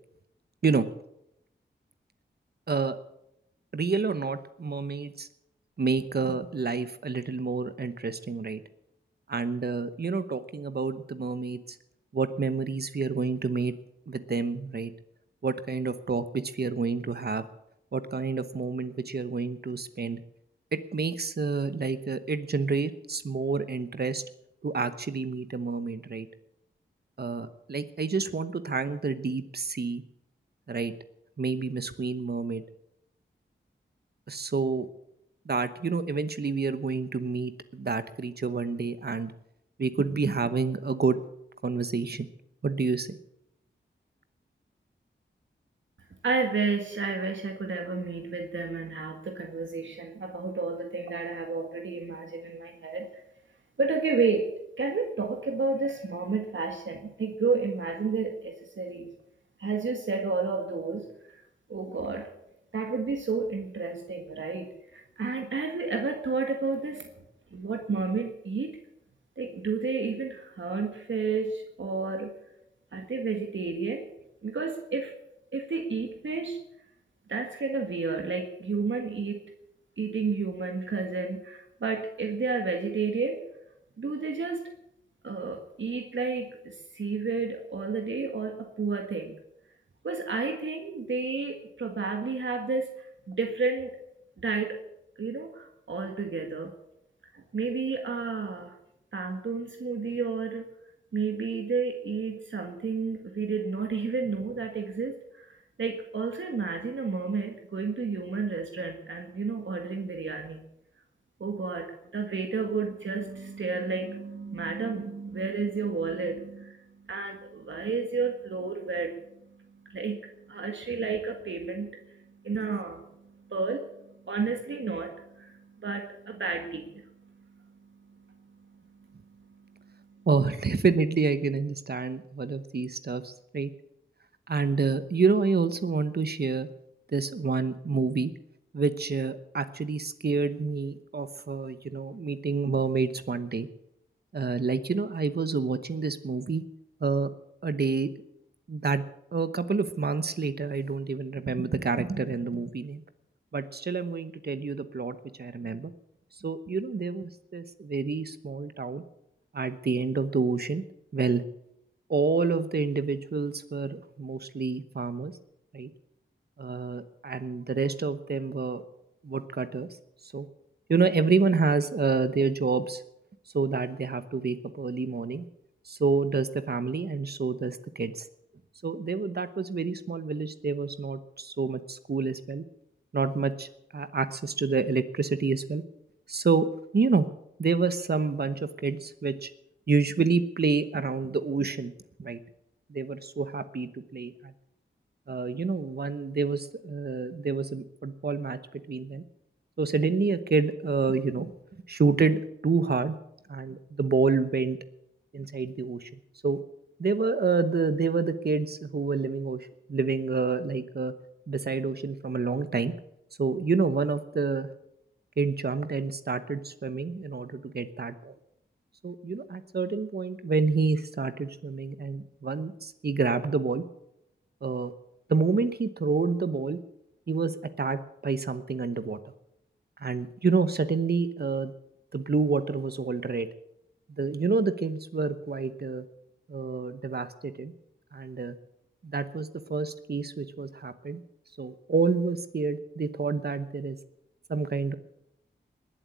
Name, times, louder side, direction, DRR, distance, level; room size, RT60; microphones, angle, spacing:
voice 1, 3.7-5.3 5.8-8.6 9.3-11.6 12.1-13.7 14.1-14.9 15.4-16.2 16.5-17.4 17.9-20.2 20.9-24.2 24.6-26.3 27.2-30.0 30.7-30.9 31.4-32.6 34.3-34.9 35.5-39.3 39.8-41.2 41.6-42.3 42.6-43.2 130.3-133.7 134.5-136.7 137.1-138.3 138.7-143.7 144.3-146.6 147.0-147.3 147.6-148.1 148.7-149.0 149.3-153.0 153.5-155.9 156.4-159.0 159.5-160.8 161.1-161.4 162.1-165.3 165.7-165.9 166.6-168.8 169.2-169.9 170.3-170.5 170.9-173.0 173.5-175.4 175.9-178.3 178.8-182.6 183.1-185.8 186.3-186.7 186.9-187.3 187.6-189.5 189.9-191.9 192.2-192.4 192.9-194.5 195.3-198.6 198.9-199.2 199.8-201.5 201.9-203.1 203.5-204.8 205.3-206.1 206.4-206.6 207.0-211.1 211.5-212.9 213.4-214.7 215.4-218.3 219.0-223.8 224.6-224.9 225.3-226.8 227.3-229.2 230.0-231.7 232.1-233.5 234.2-236.0 236.5-237.7 238.1-238.5 239.0-241.2 241.6-244.0 244.5-245.0, right 4 dB, 55° right, 12 dB, 1.0 m, -28 dB
voice 2, 46.2-53.2 53.8-54.5 54.8-59.1 59.6-61.1 61.7-62.3 62.7-67.1 67.5-68.7 69.4-72.3 72.9-74.1 74.4-75.1 75.5-76.6 77.3-79.4 80.0-83.4 84.0-84.7 85.2-89.3 90.0-94.0 94.4-94.8 95.2-96.7 97.3-98.8 99.1-100.7 101.1-110.6 111.4-130.3, right 4 dB, 75° right, 4 dB, 1.7 m, -31 dB
20.5 x 7.6 x 8.4 m, 0.82 s
wide cardioid pair, 70°, 20 cm